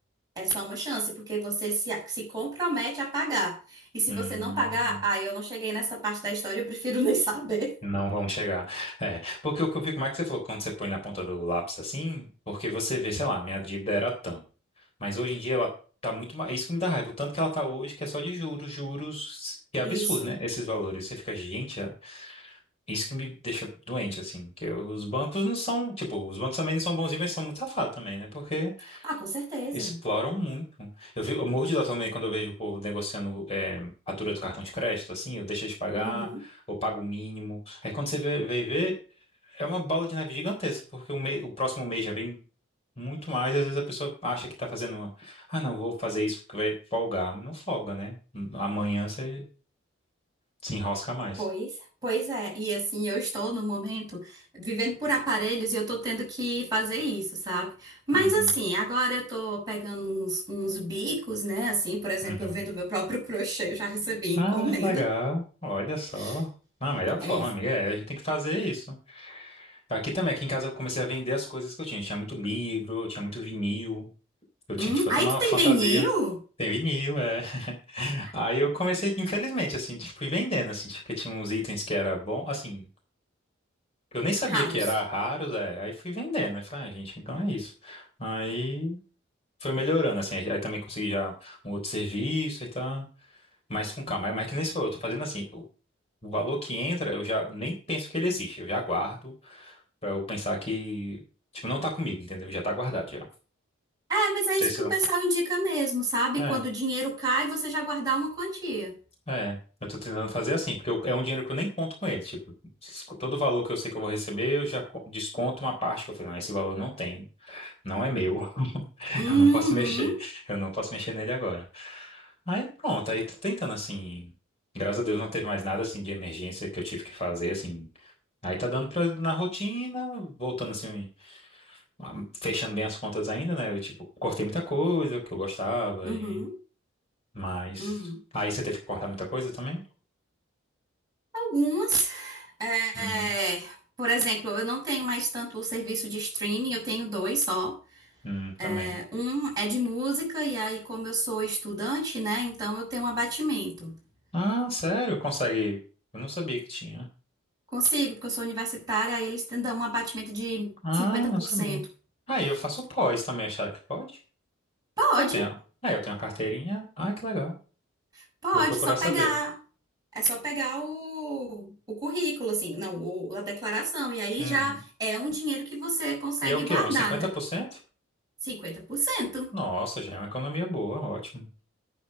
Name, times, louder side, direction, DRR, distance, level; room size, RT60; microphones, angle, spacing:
voice 1, 0.4-7.8 19.8-20.3 29.0-30.0 36.0-36.4 51.4-51.7 52.0-65.0 66.2-66.4 67.2-67.4 74.8-76.3 84.5-84.8 104.1-109.0 119.1-120.1 136.0-136.6 137.8-138.2 141.3-148.0 148.6-154.0 157.7-160.7 160.9-161.8 165.0-165.4 168.1-169.5 170.1-177.3 178.4-179.5, right 2 dB, 20° right, -2 dB, 6.2 m, -29 dB
voice 2, 4.1-4.7 7.8-14.4 15.0-15.7 16.0-22.6 22.9-29.1 29.7-38.9 39.5-42.4 43.0-49.5 50.6-51.4 58.1-58.5 62.2-62.6 64.3-66.5 66.8-74.1 74.8-76.0 76.6-82.9 84.1-89.0 89.6-93.1 93.7-95.6 96.2-101.2 101.5-103.3 104.6-104.9 106.4-106.6 109.3-109.6 109.9-112.4 112.8-124.3 124.7-128.1 128.4-133.9 134.2-136.4 137.3-139.8 143.0-143.3 148.2-148.9 154.3-155.8 156.1-157.1 160.8-161.8 162.3-164.2 165.2-165.5 165.8-167.6 168.8-169.3 174.4-174.8 176.4-177.8 179.5-181.5, left 1 dB, 30° left, 2 dB, 3.5 m, -31 dB
11.0 x 8.7 x 5.2 m, 0.37 s
head